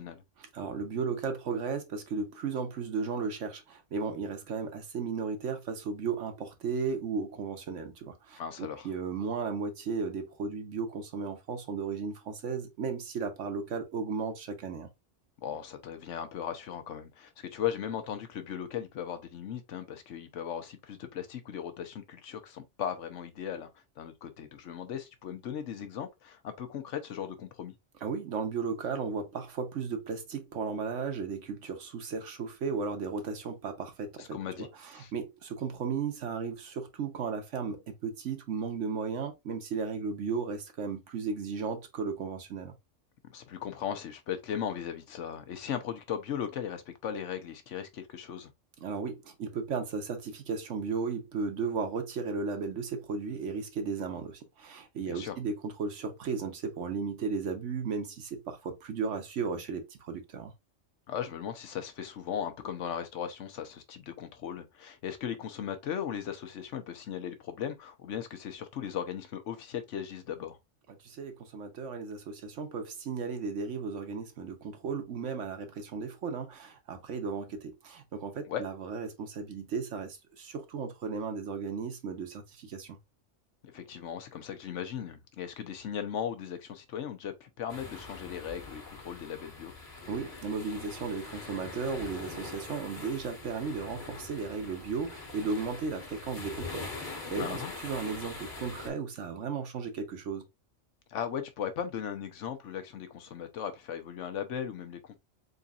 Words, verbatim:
Nal. Alors, le bio local progresse parce que de plus en plus de gens le cherchent. Mais bon, il reste quand même assez minoritaire face au bio importé ou au conventionnel, tu vois. Mince Et puis, alors. euh, moins la moitié euh, des produits bio consommés en France sont d'origine française, même si la part locale augmente chaque année, hein. Bon, ça devient un peu rassurant quand même. Parce que tu vois, j'ai même entendu que le bio local, il peut avoir des limites, hein, parce qu'il peut avoir aussi plus de plastique ou des rotations de cultures qui sont pas vraiment idéales, hein, d'un autre côté. Donc je me demandais si tu pouvais me donner des exemples un peu concrets de ce genre de compromis. Ah oui, dans le bio local, on voit parfois plus de plastique pour l'emballage, des cultures sous serre chauffée ou alors des rotations pas parfaites en C'est ce qu'on fait, m'a tu vois. dit. Mais ce compromis, ça arrive surtout quand la ferme est petite ou manque de moyens, même si les règles bio restent quand même plus exigeantes que le conventionnel. C'est plus compréhensible, je peux être clément vis-à-vis de ça. Et si un producteur bio local, il respecte pas les règles, est-ce qu'il reste quelque chose? Alors oui, il peut perdre sa certification bio, il peut devoir retirer le label de ses produits et risquer des amendes aussi. Et il y a Bien aussi sûr. des contrôles surprises, hein, tu sais, pour limiter les abus, même si c'est parfois plus dur à suivre chez les petits producteurs, hein. Ah, je me demande si ça se fait souvent, un peu comme dans la restauration, ça, ce type de contrôle. Et est-ce que les consommateurs ou les associations, elles peuvent signaler les problèmes, ou bien est-ce que c'est surtout les organismes officiels qui agissent d'abord? Ah, tu sais, les consommateurs et les associations peuvent signaler des dérives aux organismes de contrôle ou même à la répression des fraudes, hein. Après, ils doivent enquêter. Donc en fait, Ouais. la vraie responsabilité, ça reste surtout entre les mains des organismes de certification. Effectivement, c'est comme ça que je l'imagine. Et est-ce que des signalements ou des actions citoyennes ont déjà pu permettre de changer les règles ou les contrôles des labels bio? Oui, la mobilisation des consommateurs ou les associations ont déjà permis de renforcer les règles bio et d'augmenter la fréquence des contrôles. D'ailleurs, est-ce Hein? que tu veux un exemple concret où ça a vraiment changé quelque chose? Ah ouais, tu pourrais pas me donner un exemple où l'action des consommateurs a pu faire évoluer un label ou même les contrôles?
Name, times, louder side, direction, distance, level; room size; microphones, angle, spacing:
voice 1, 0.4-14.9 28.0-42.7 48.8-60.5 71.0-83.0 90.1-100.5, right 5 dB, 70° right, 1.2 m, -35 dB
voice 2, 8.4-8.9 15.4-23.7 24.0-27.7 34.2-34.7 35.0-35.1 43.3-48.5 55.1-55.4 61.1-70.6 78.5-78.6 83.6-89.7 97.4-97.7 101.1-105.2, left 9 dB, 70° left, 1.1 m, -37 dB
sound 1, 87.7-98.9, left 3 dB, 45° left, 1.5 m, -43 dB
4.1 x 3.8 x 2.4 m
omnidirectional pair, 1.3 m